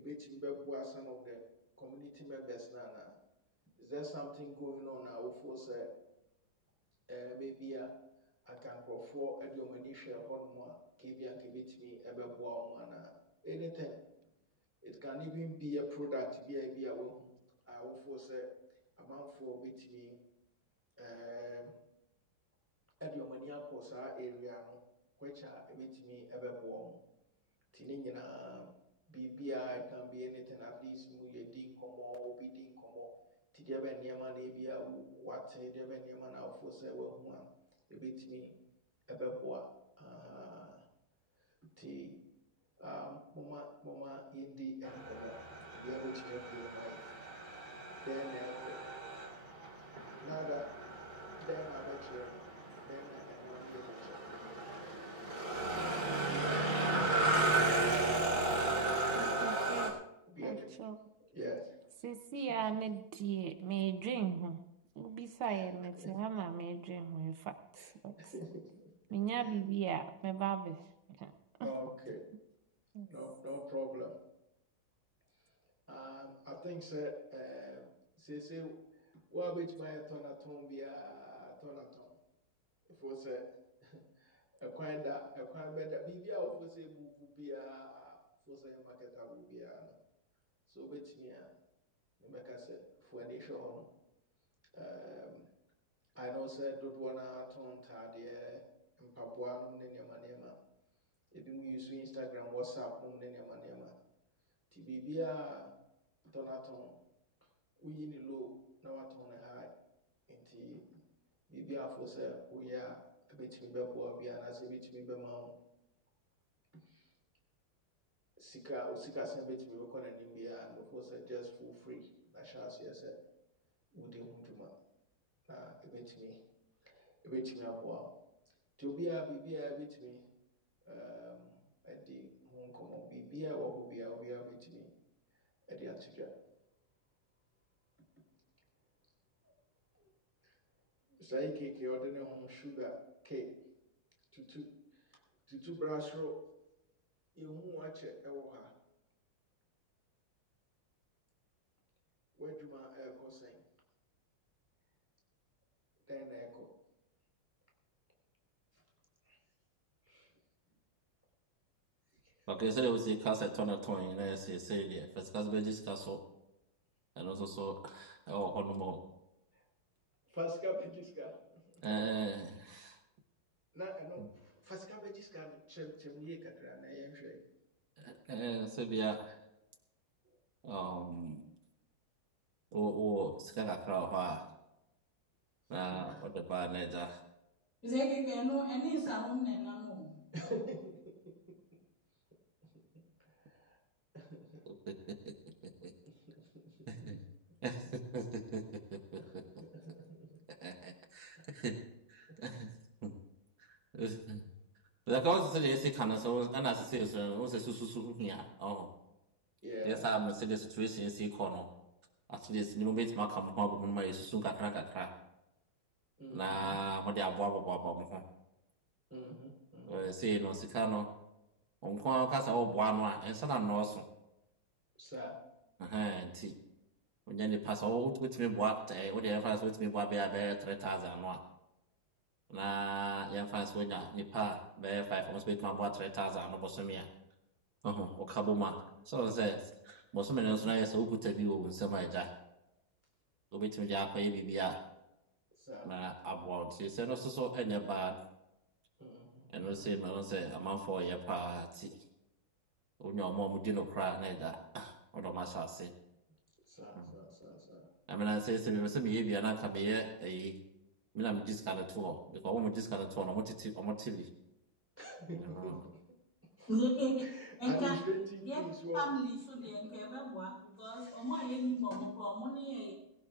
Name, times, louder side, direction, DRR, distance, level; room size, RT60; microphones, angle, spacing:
voice 1, 0.0-1.4 1.8-3.2 3.8-5.9 7.1-7.9 8.4-13.1 13.4-14.0 14.8-17.3 17.7-18.4 19.0-20.2 21.0-21.7 23.0-24.8 25.2-27.0 27.7-28.7 29.1-33.1 33.5-37.4 37.9-38.5 39.1-39.6 40.0-40.8 41.8-42.1 42.8-45.3 45.7-47.0 47.7-48.8 50.2-50.7 51.4-52.5 52.8-54.2 56.0-59.3 60.3-60.7 61.2-61.9 65.5-65.7 65.9-66.1 67.8-67.9 68.2-68.9 69.4-69.5 71.6-72.2 73.1-74.2 75.9-77.9 78.2-82.1 83.0-83.4 83.8-88.2 88.5-89.9 90.7-91.5 92.2-93.9 94.7-95.4 96.1-98.6 99.0-100.5 101.3-103.9 104.7-105.7 106.3-106.9 107.8-108.5 108.8-109.7 110.3-110.8 111.5-113.0 113.3-115.5 116.9-117.0 118.4-123.1 123.9-124.7 125.5-126.4 126.8-128.1 128.8-130.2 130.9-131.6 131.8-134.9 135.7-136.3 140.0-140.1 140.4-140.5 141.2-142.9 143.2-143.5 144.3-144.7 145.5-146.3 147.4-148.7 152.4-153.5 156.1-156.7 159.3-159.4 160.1-160.3 169.5-169.6 170.3-171.6 173.7-177.4 185.9-186.1 190.3-191.0 193.4-193.8 194.1-194.6 196.0-196.8 197.1-197.2 199.2-199.3 199.6-200.3 202.3-202.4 209.6-210.1 216.2-216.8 219.1-220.1 225.0-225.4 238.6-238.7 245.6-245.9 249.0-249.9 256.7-257.9 265.0-265.8 266.6-266.7 267.2-269.1, equal, 5° right, -1 dB, 3.9 m, -44 dB
sound 1, 44.8-59.9, right 2 dB, 45° right, 4.4 m, -35 dB
voice 2, 59.1-59.9 60.4-61.0 62.0-64.6 65.0-68.1 69.1-70.9 71.2-71.3 71.6-71.7 72.9-73.1, right 8 dB, 85° right, 9 dB, 1.8 m, -38 dB
voice 3, 162.5-166.2 167.2-169.0 171.8-173.0 174.2-174.3 178.0-179.4 180.6-181.4 182.7-184.4 185.7-187.2 194.7-195.3 195.8-195.9 196.9-197.2 197.6-198.6 198.9-199.2 200.6-201.8 202.1-202.7 203.0-203.1 203.9-204.4 205.1-208.9 209.8-211.7 212.3-215.1 216.3-218.2 219.9-221.1 221.8-224.0 225.8-226.5 227.3-231.4 232.5-237.1 237.8-242.3 243.5-244.8 245.8-248.2 249.5-252.0 253.0-255.9 257.0-257.1 258.1-260.5 261.1-264.3 265.3-265.8, right 4 dB, 65° right, 3 dB, 2.1 m, -36 dB
voice 4, 187.8-190.2 266.7-267.2 267.6-267.9 268.5-268.6 268.9-272.9, equal, 60° left, -1 dB, 4.8 m, -36 dB
21.5 x 16.5 x 2.4 m, 0.87 s
omnidirectional pair, 2.3 m